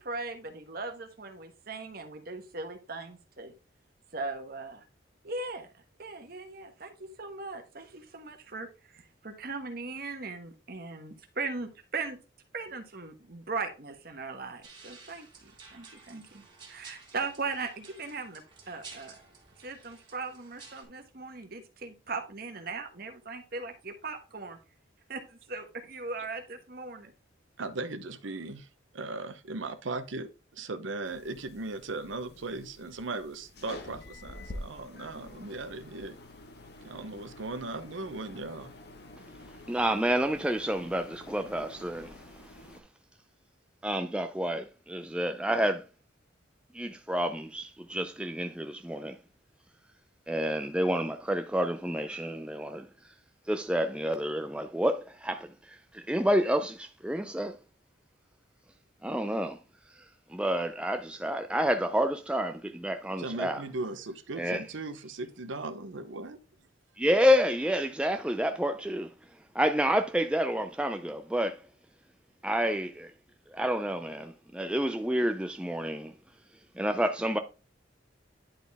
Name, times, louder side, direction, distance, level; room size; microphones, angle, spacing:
voice 1, 0.0-3.5 4.1-4.8 5.2-5.7 6.0-8.7 8.9-12.2 12.5-19.1 19.6-24.6 25.1-27.1, right 3 dB, 50° right, 1.2 m, -39 dB
sound 1, 14.6-20.8, right 4 dB, 25° right, 2.3 m, -52 dB
voice 2, 27.6-28.7 28.9-30.3 30.5-36.2 36.8-38.7 63.2-66.4, right 3 dB, 80° right, 0.8 m, -38 dB
sound 2, 31.0-42.8, left 1 dB, 55° left, 1.1 m, -48 dB
voice 3, 39.7-42.2 43.8-45.8 46.7-49.2 50.3-52.9 53.5-57.6 59.0-59.6 60.3-63.6 64.4-64.6 67.0-69.1 69.5-71.6 72.4-73.1 73.5-76.1 76.8-77.4, equal, 5° right, 0.4 m, -29 dB
10.0 x 4.3 x 3.4 m
head